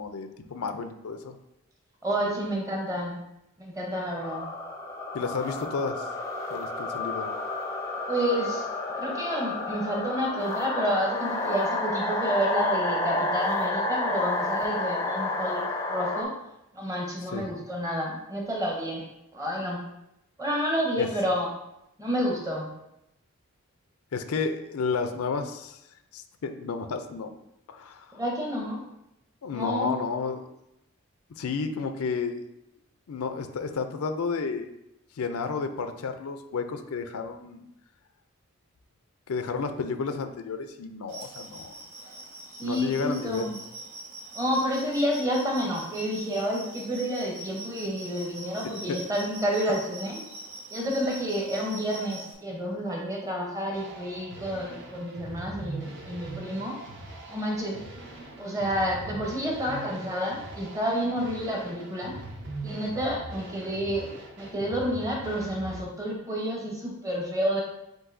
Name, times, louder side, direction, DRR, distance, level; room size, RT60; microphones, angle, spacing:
voice 1, 0.0-1.3 5.1-6.1 6.5-7.3 17.3-17.5 21.0-21.1 24.1-25.8 26.1-27.3 27.7-28.2 29.4-30.4 31.4-32.4 33.1-34.7 35.2-37.6 39.3-41.7 42.6-43.5, left 5 dB, 80° left, 8 dB, 0.4 m, -31 dB
voice 2, 2.0-3.2 3.6-4.5 8.1-8.6 9.0-16.3 16.7-19.0 19.3-19.8 20.4-21.5 22.0-22.7 28.1-28.8 29.5-30.0 42.6-43.6 44.3-50.2 50.7-56.8 57.3-57.8 58.4-62.1 62.6-64.1 64.4-67.6, equal, 15° right, -1 dB, 0.7 m, -29 dB
sound 1, 4.2-16.2, left 2 dB, 15° left, 0.4 m, -30 dB
sound 2, 41.1-52.3, right 1 dB, 90° right, 1.4 m, -43 dB
sound 3, 53.7-65.8, right 2 dB, 55° right, 0.8 m, -42 dB
7.6 x 2.6 x 2.6 m, 0.84 s
head